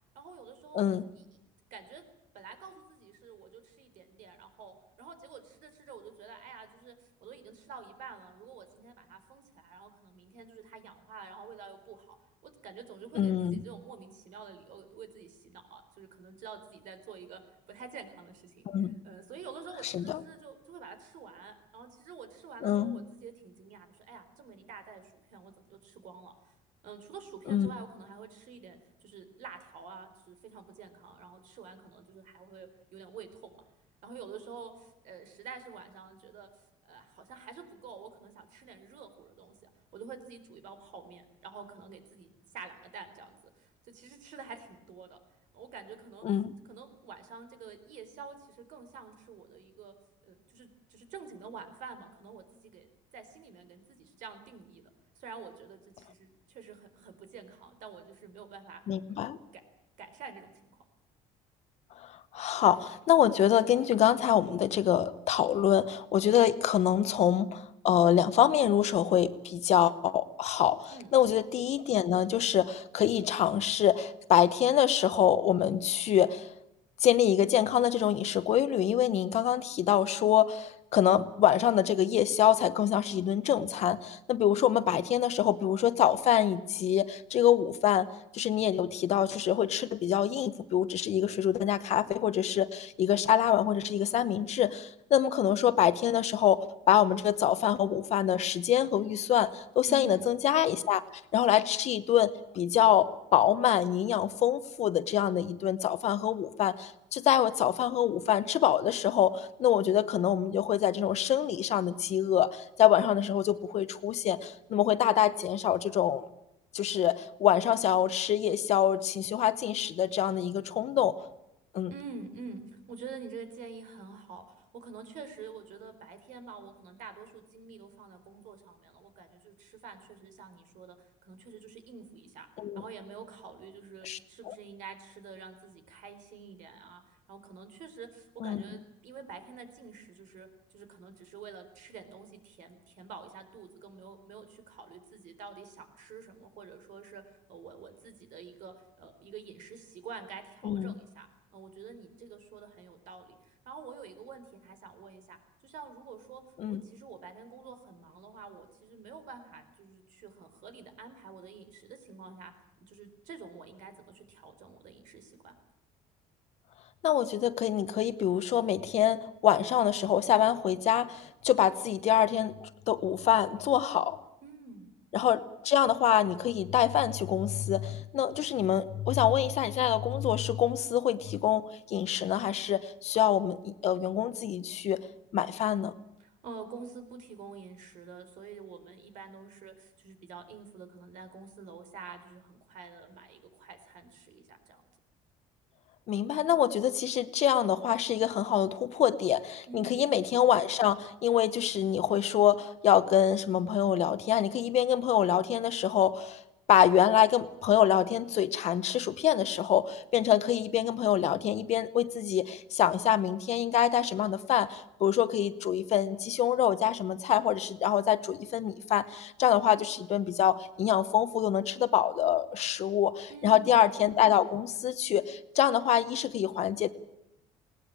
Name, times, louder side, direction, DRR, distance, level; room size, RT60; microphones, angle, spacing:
voice 1, 0.1-0.8 1.2-1.3 1.7-2.0 2.3-7.0 7.2-12.2 12.4-17.4 17.7-26.5 26.8-33.5 34.0-36.5 36.8-45.2 45.5-46.3 46.7-49.9 50.2-54.9 55.2-59.0 59.5-59.6 60.0-60.8 70.9-71.1 99.9-100.2 121.9-132.5 132.7-140.5 140.7-155.4 155.6-162.5 162.9-165.5 174.4-174.9 186.2-194.8 199.7-200.0 223.3-223.7, right 5 dB, 70° right, 9 dB, 4.2 m, -48 dB
voice 2, 13.1-13.6 18.7-18.9 19.8-20.2 22.6-23.0 27.5-27.7 46.2-46.5 58.9-59.4 62.0-76.5 77.0-101.0 101.3-116.3 116.7-121.1 121.7-121.9 132.6-132.8 134.0-134.2 134.5-134.6 138.4-138.6 150.6-150.9 156.6-156.8 167.0-174.2 175.1-185.1 185.3-185.9 196.1-206.4 206.7-226.9, left 11 dB, 55° left, 13 dB, 1.0 m, -26 dB
20.5 x 18.0 x 8.9 m, 0.88 s
cardioid pair, 130°, 14 cm